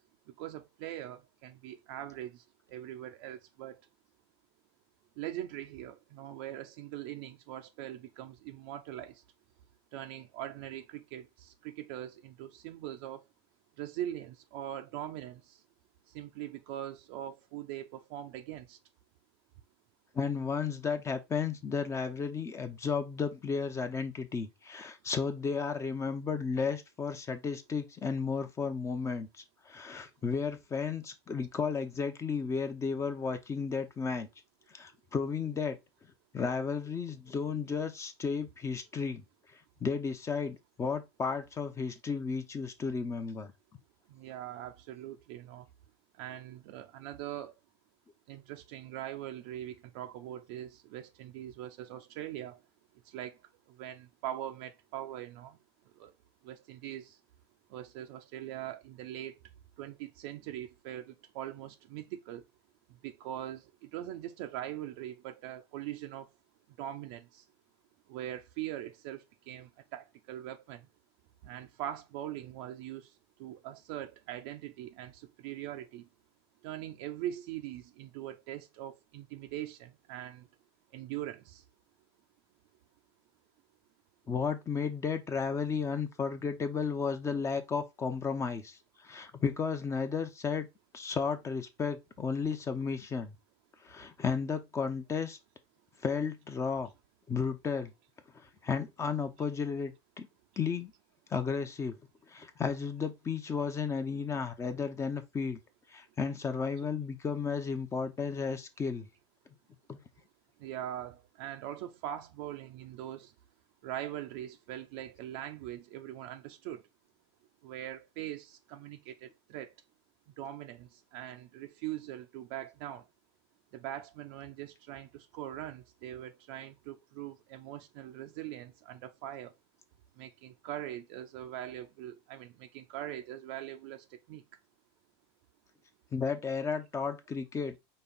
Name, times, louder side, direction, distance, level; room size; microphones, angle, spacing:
voice 1, 0.4-2.4 2.7-3.8 5.2-9.2 9.9-13.2 13.8-15.6 16.1-18.8 44.1-45.7 46.2-47.5 48.3-52.6 53.0-53.4 53.7-55.6 56.0-56.1 56.4-57.2 57.7-59.4 59.8-62.4 63.0-66.3 66.8-67.4 68.1-70.9 71.4-73.1 73.4-76.1 76.6-80.5 80.9-81.6 110.6-113.3 113.8-116.9 117.6-119.7 120.4-123.0 123.7-129.5 130.2-134.4, right 12 dB, 60° right, 0.6 m, -42 dB
voice 2, 20.1-29.3 29.7-34.3 34.7-35.8 36.3-39.2 39.8-43.5 84.3-90.7 90.9-93.4 93.8-95.4 96.0-96.9 97.3-97.9 98.6-100.3 100.6-100.9 101.3-102.0 102.3-105.6 105.9-109.1 109.9-110.0 136.1-137.8, left 5 dB, 20° left, 0.8 m, -33 dB
5.3 x 2.4 x 4.2 m
hypercardioid pair, 115°, 14 cm